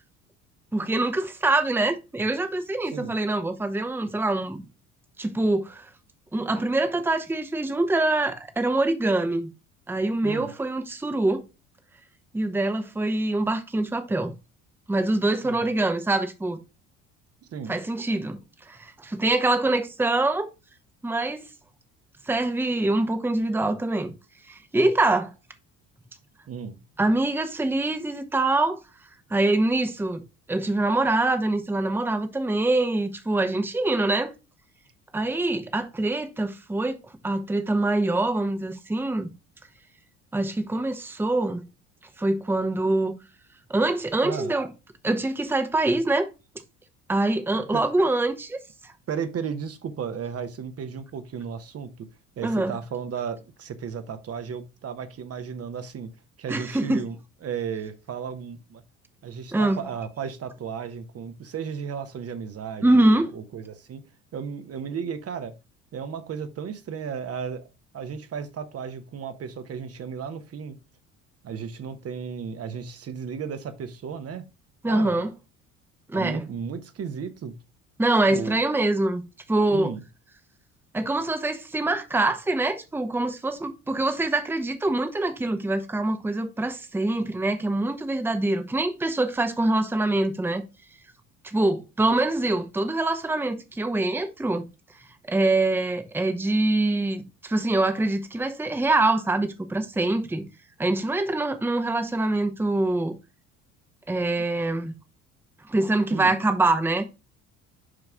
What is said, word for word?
Porque nunca se sabe, né? Eu já pensei nisso. Eu Sim. falei, não, vou fazer um, sei lá, um. Tipo, um- a primeira tatuagem que a gente fez junto era, era um origami. Aí o meu Hum. foi um tsuru e o dela foi um barquinho de papel. Mas os dois foram Legal. origami, sabe? Tipo, Sim. faz sentido. Tipo, tem aquela conexão, mas serve um pouco individual também. E tá, Hum. amigas felizes e tal. Aí nisso, eu tive um namorado, nisso ela namorava também, e tipo, a gente indo, né? Aí a treta foi, a treta maior, vamos dizer assim, acho que começou, foi quando, antes, antes de Ah, eu, eu tive que sair do país, né? Aí, an- pe- logo antes, peraí, peraí, desculpa, é, Raíssa, eu me perdi um pouquinho no assunto. É, você aham, tava falando da, que você fez a tatuagem, eu tava aqui imaginando assim, que a gente é, fala um- a gente tá, aham, fa- a, faz tatuagem com, seja de relação de amizade ou, uhum, ou coisa assim. Eu, me- eu me liguei, cara, é uma coisa tão estranha. A, a gente faz tatuagem com uma pessoa que a gente ama e lá no fim a gente não tem, a gente se desliga dessa pessoa, né? Cara, aham, é mu- é. muito esquisito. Não, é Tipo, estranho mesmo. Tipo, hum, é como se vocês se marcassem, né? Tipo, como se fosse. Porque vocês acreditam muito naquilo, que vai ficar uma coisa pra sempre, né? Que é muito verdadeiro. Que nem pessoa que faz com relacionamento, né? Tipo, pelo menos eu, todo relacionamento que eu entro é, é de. Tipo assim, eu acredito que vai ser real, sabe? Tipo, pra sempre. A gente não entra no- num relacionamento pensando que vai hum. acabar, né?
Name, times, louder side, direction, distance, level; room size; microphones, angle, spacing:
voice 1, 0.7-4.6 5.2-5.9 6.3-9.5 9.9-11.4 12.3-14.3 14.9-16.6 17.7-18.4 18.7-20.5 21.0-21.4 22.3-24.1 24.5-25.3 27.0-28.8 29.3-30.2 30.5-34.3 35.1-37.0 37.2-39.3 40.3-41.6 42.2-43.1 43.7-44.7 45.0-46.3 47.1-48.6 48.8-48.9 52.4-52.7 56.5-57.0 59.5-59.9 62.8-63.3 74.8-75.3 76.1-76.4 78.0-79.2 79.5-79.9 80.9-90.6 91.4-94.7 95.3-100.5 100.8-103.2 104.1-104.9 105.7-107.0, right 2 dB, 5° right, 1.0 m, -24 dB
voice 2, 10.2-10.5 15.4-15.7 17.5-17.7 26.5-26.8 44.2-44.5 47.5-47.8 49.1-52.1 52.4-56.1 56.4-57.2 57.4-58.8 59.2-64.0 64.3-65.5 65.9-67.7 67.9-70.7 71.4-74.5 74.9-75.2 76.1-77.5 78.3-78.6 79.7-80.0 106.1-106.3, right 7 dB, 35° right, 1.0 m, -34 dB
11.0 x 4.6 x 2.2 m
figure-of-eight pair, 55°, 40 cm